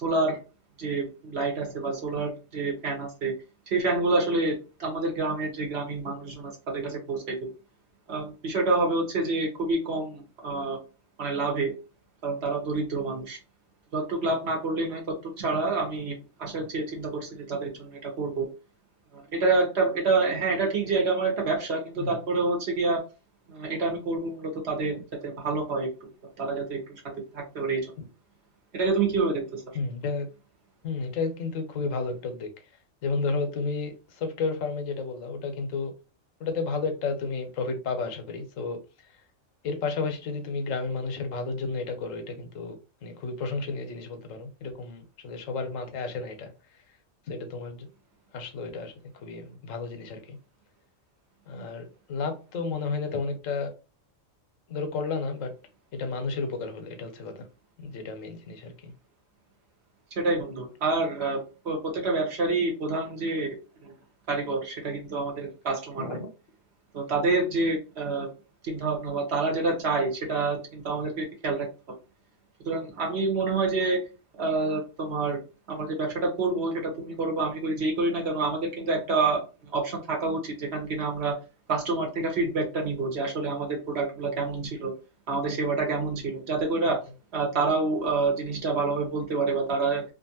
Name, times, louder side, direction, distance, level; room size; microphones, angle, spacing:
voice 1, 0.0-0.4 0.8-3.3 3.7-7.5 8.1-10.8 11.2-11.7 12.2-13.4 13.9-18.5 19.1-23.0 23.5-25.0 25.2-25.9 26.2-27.8 28.7-29.6 60.2-63.6 63.8-64.0 64.3-66.2 66.9-68.3 68.6-71.7 72.6-74.0 74.4-75.4 75.7-79.4 79.7-81.4 81.7-84.9 85.3-87.0 87.3-90.0, right 3 dB, 55° right, 1.1 m, -28 dB
voice 2, 29.7-30.3 30.8-32.5 33.0-35.9 36.4-38.8 39.6-42.8 43.0-46.5 47.3-47.9 48.3-50.4 51.5-53.7 54.7-55.5 55.9-57.4 57.8-58.9 66.0-66.3, left 4 dB, 80° left, 1.1 m, -32 dB
2.6 x 2.5 x 2.7 m
omnidirectional pair, 1.3 m